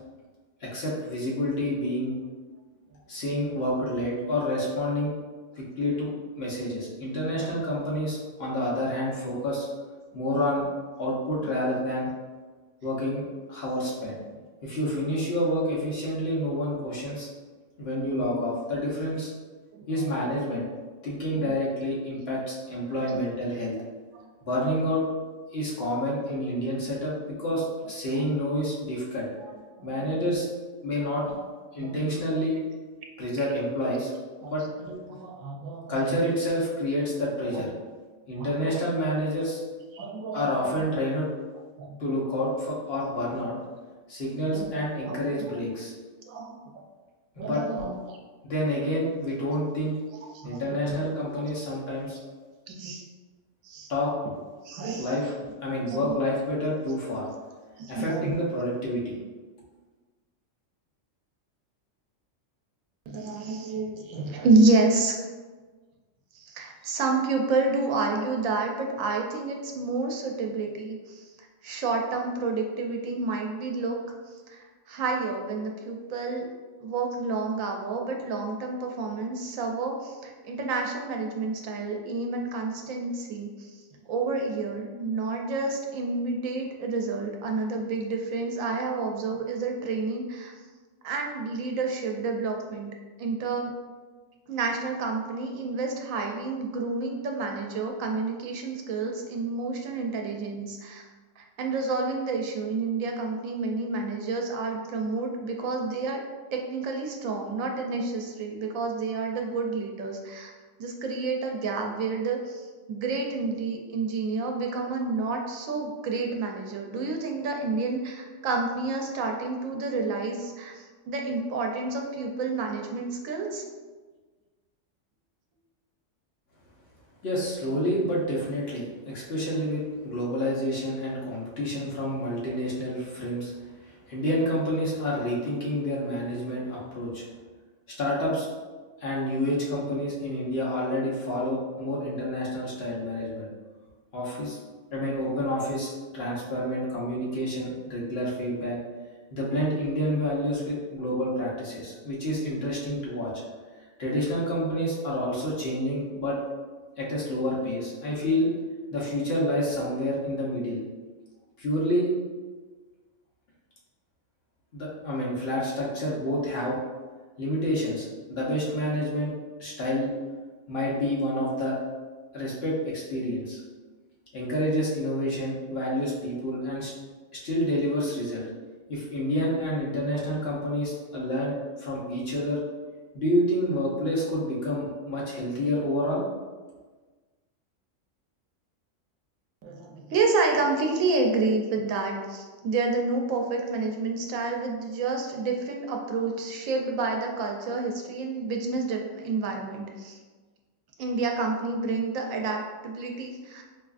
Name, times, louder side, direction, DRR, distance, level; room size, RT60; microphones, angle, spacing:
voice 1, 0.6-2.1 3.1-5.1 5.5-6.1 6.4-9.7 10.1-10.6 11.0-12.1 12.8-14.2 14.6-17.3 17.8-19.3 19.9-20.6 21.0-23.7 24.4-25.0 25.5-29.3 29.8-30.5 30.8-31.2 31.7-32.6 33.2-34.1 34.4-34.6 35.9-37.7 38.3-39.6 40.3-41.3 42.0-43.5 44.1-45.9 47.4-47.6 48.4-49.9 50.4-52.2 53.9-54.1 55.0-55.3 55.6-57.2 57.9-59.2 127.2-133.5 133.8-137.2 138.0-138.5 139.0-143.5 144.1-144.6 144.9-148.8 149.3-153.3 154.0-156.4 157.0-158.5 158.9-160.8 161.6-162.1 164.7-166.7 167.4-169.3 169.6-170.1 170.7-171.8 172.3-173.6 174.3-176.9 177.3-178.4 178.9-182.6 183.1-186.2, equal, 55° left, -5 dB, 1.0 m, -28 dB
voice 2, 19.7-20.2 21.3-21.4 23.0-23.1 24.1-24.2 29.5-30.4 31.2-31.4 31.8-32.1 34.4-36.2 37.5-37.6 38.3-38.8 39.9-40.8 41.8-42.0 44.5-44.7 45.0-45.6 46.3-46.8 47.4-48.2 50.3-51.0 52.7-53.0 53.6-53.9 54.6-55.1 55.9-56.1 57.8-58.3 63.1-65.2 66.3-71.2 71.6-74.0 74.5-76.5 76.8-83.8 84.1-90.5 91.0-92.9 93.2-93.7 94.5-101.0 101.4-106.2 106.5-110.5 110.8-123.6 189.6-200.2 201.0-203.6, right 3 dB, 80° right, 2 dB, 1.0 m, -29 dB
4.6 x 2.4 x 2.4 m, 1.4 s
omnidirectional pair, 1.4 m